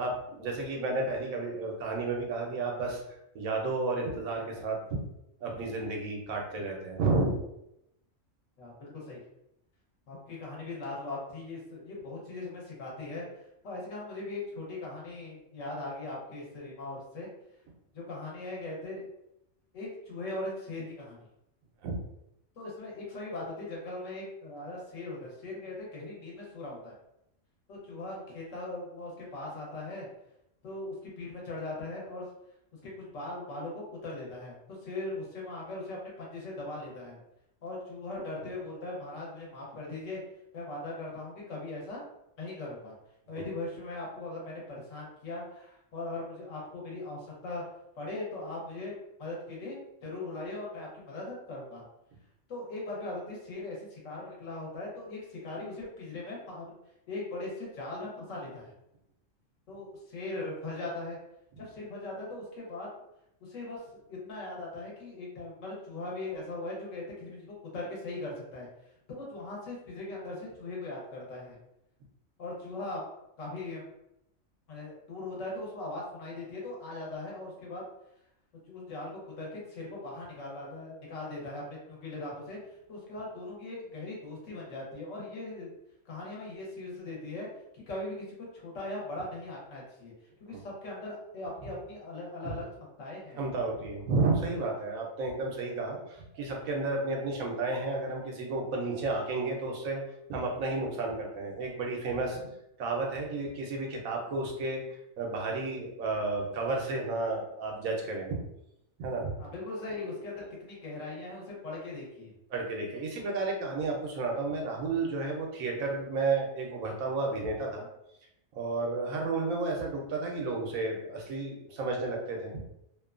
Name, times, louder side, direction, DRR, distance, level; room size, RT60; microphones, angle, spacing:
voice 1, 0.0-4.8 5.4-7.3 21.8-22.0 90.5-90.6 93.4-100.0 100.3-102.4 102.8-104.8 105.2-108.4 109.0-109.3 112.5-117.9 118.5-122.6, right 3 dB, 85° right, 1 dB, 1.1 m, -32 dB
voice 2, 8.6-9.2 10.1-13.3 13.6-17.3 17.9-19.1 19.7-21.3 22.6-26.9 27.7-30.1 30.6-32.2 32.8-37.2 37.6-40.2 40.5-42.0 42.4-43.0 43.3-47.6 48.0-48.9 49.2-51.8 52.5-56.8 57.1-58.7 59.7-61.2 61.6-62.9 63.4-63.8 64.1-68.7 69.1-71.6 72.4-73.1 73.4-73.9 74.7-77.8 78.7-82.6 82.9-85.7 86.0-87.5 87.7-88.3 88.5-90.1 90.4-92.7 93.0-93.4 109.4-112.3, left 2 dB, 70° left, -3 dB, 1.2 m, -39 dB
2.9 x 2.2 x 2.4 m, 0.82 s
omnidirectional pair, 1.4 m